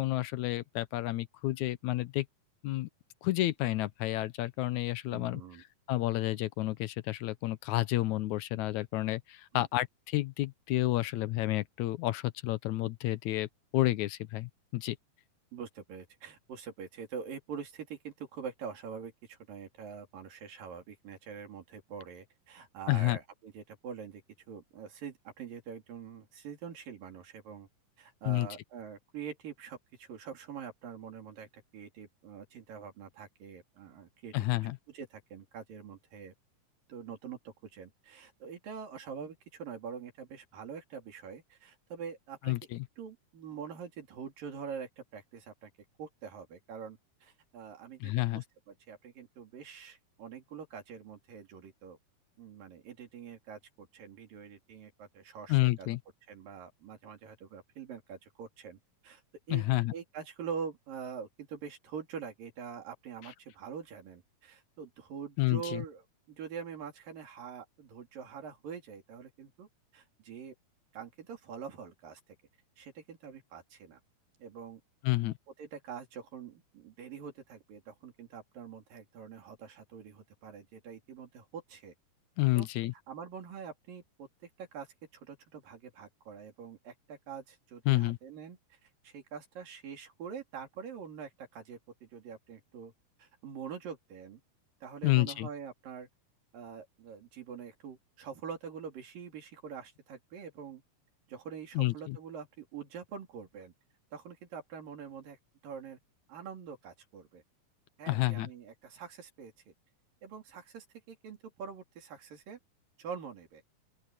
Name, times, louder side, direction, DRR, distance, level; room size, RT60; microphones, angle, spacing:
voice 1, 0.0-2.3 2.6-2.9 3.2-5.4 5.9-13.5 13.7-15.0 22.9-23.2 28.3-28.5 34.3-34.8 42.5-42.9 48.0-48.4 55.5-56.0 59.5-59.9 65.4-65.8 75.0-75.3 82.4-82.9 87.9-88.2 95.0-95.5 101.8-102.2 108.1-108.5, left 17 dB, 75° left, 1.9 m, -30 dB
voice 2, 5.1-5.6 9.5-9.6 15.5-24.2 24.5-27.7 28.0-34.5 34.9-36.3 36.9-42.5 43.0-45.7 46.0-52.0 52.4-55.9 56.3-59.2 59.5-59.7 59.9-69.7 69.9-70.5 70.9-72.2 72.8-74.0 74.4-74.8 75.6-81.9 82.5-82.7 83.1-84.3 84.6-92.9 93.2-94.4 94.8-96.1 96.5-100.8 101.3-103.7 104.1-105.4 105.6-106.0 106.3-107.4 108.0-109.7 110.2-112.6 113.0-113.6, right 7 dB, 85° right, 4.9 m, -45 dB
open air
omnidirectional pair, 3.9 m